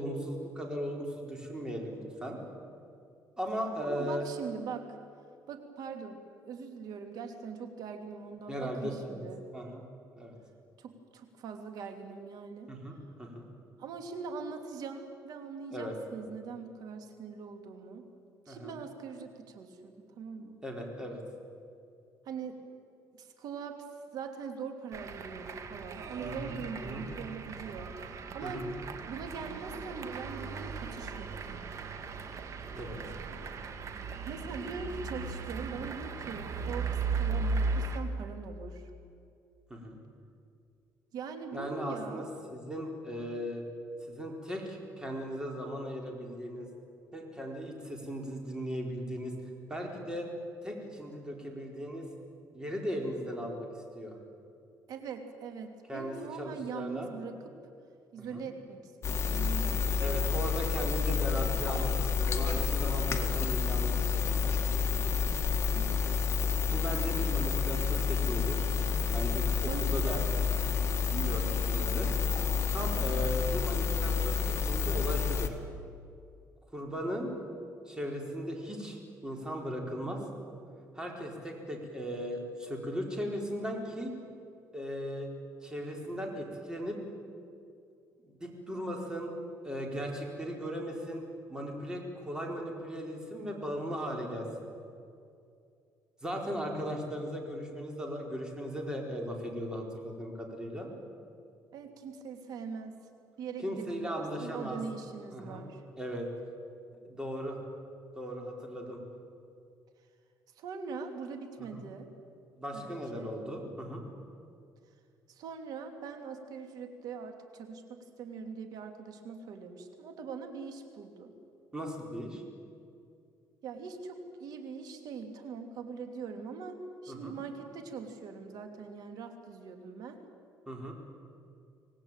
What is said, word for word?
Olumsuz, bu kadar olumsuz düşünmeyelim lütfen. Ama Ama bak eee şimdi bak. Bak pardon. Özür diliyorum. Gerçekten çok gerginim ondan. Bakın Geneldeyseniz. şimdi. Hı hı. Evet. Çok çok fazla gerginim yani. Hı hı. Hı hı. Ama şimdi anlatacağım ve Evet. anlayacaksınız neden bu kadar sinirli olduğumu. Hı Şimdi ben hı. asgari ücretle çalışıyorum, tamam mı? Evet, evet. Hani psikoloğa ps- zaten zor para veriyorum falan. Hani zor durumdayım, beni biliyor. Hı Ama hı. buna gelmezsen de ben buradan kaçışıyorum. Evet. Mesela diyorum ki çalıştırın, bana diyor ki o psikoloğa bırakırsan paran olur. Hı hı. Yani bu Yani aslında ya. sizin eee, sizin tek kendinize zaman ayırabildiğiniz, tek kendi iç sesinizi dinleyebildiğiniz, belki de tek içinde dökebildiğiniz yeri de elinizden almak istiyor. Evet, evet. Beni Kendisi tamamen yalnız çalışacağına. bırakıp Hı hı. izole etmek istiyor. Bunu yapmak Evet, istiyor. orada kendince garanti almak istiyor. Ona hiçbir zaman bırakamayacağını hissediyor. Bu bence bir manipülasyon tekniğidir. Hani biz okulda da Manipülasyon. biliyoruz bunları. Tam eee, bu manipülasyon tekniğinde olay şudur. Kurbanın çevresinde hiç insan bırakılmaz. Herkes tek tek eee, sökülür çevresinden ki eee, çevresinden etkilenip dik durmasın, eee, gerçekleri göremesin, manipüle kolay manipüle edilsin ve bağımlı hale gelsin. Zaten arkadaşlarınıza görüşmenizde görüşmenize de e, laf ediyordu hatırladığım kadarıyla. Evet, kimseyi sevmez. Bir yere Kimseyle gidebilirler. Sizin orada ne anlaşamaz. Hı işiniz hı. var? Evet, doğru. Doğru hatırladım. Sonra burada Hı hı. bitmedi. Başka Tabii neler ki. oldu? Hı hı. Sonra ben asgari ücretle artık çalışmak istemiyorum diye bir arkadaşıma söylemiştim. O da bana bir iş buldu. Nasıl bir iş? Ya iş çok iyi bir iş değil. Tamam, kabul ediyorum ama Hı şimdi hı. markette çalışıyorum zaten. Yani raf diziyordum ben. Hı hı.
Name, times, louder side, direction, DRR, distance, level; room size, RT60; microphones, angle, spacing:
voice 1, 0.0-2.4 3.4-4.2 8.5-9.2 9.5-9.9 10.2-10.4 12.7-13.5 15.7-15.9 18.5-18.7 20.6-21.2 26.2-27.0 28.4-28.7 32.7-33.0 39.7-40.0 41.5-42.2 42.5-43.6 44.1-46.7 47.1-49.3 49.7-50.3 50.6-52.1 52.5-53.7 53.9-54.2 55.9-57.1 58.2-58.4 60.0-64.6 66.7-68.7 69.1-70.2 71.2-72.1 72.7-75.5 76.7-77.3 77.9-80.2 80.9-84.1 84.7-85.3 85.6-87.0 88.2-89.3 89.6-91.2 91.5-94.5 96.2-100.9 103.6-104.8 105.3-105.7 106.0-106.3 107.0-107.6 108.1-109.0 111.6-111.9 112.6-114.0 121.7-122.4 127.1-127.4 130.7-130.9, equal, 10° right, 1 dB, 4.5 m, -37 dB
voice 2, 3.8-5.0 5.5-9.4 10.8-12.7 13.8-18.0 18.5-20.6 22.2-22.6 23.2-23.8 24.1-28.7 29.1-31.7 34.2-38.9 41.1-42.3 54.9-57.4 58.1-60.1 65.7-66.3 69.7-70.2 71.1-72.1 72.9-73.2 101.7-103.0 103.4-105.8 110.6-112.1 112.7-113.3 115.3-121.3 123.6-130.2, right 5 dB, 70° right, 6 dB, 3.1 m, -42 dB
sound 1, 24.9-38.0, right 4 dB, 45° right, 2.0 m, -37 dB
sound 2, 59.0-75.5, left 6 dB, 40° left, 1.9 m, -29 dB
25.0 x 18.5 x 9.1 m, 2.5 s
cardioid pair, 115°, 7 cm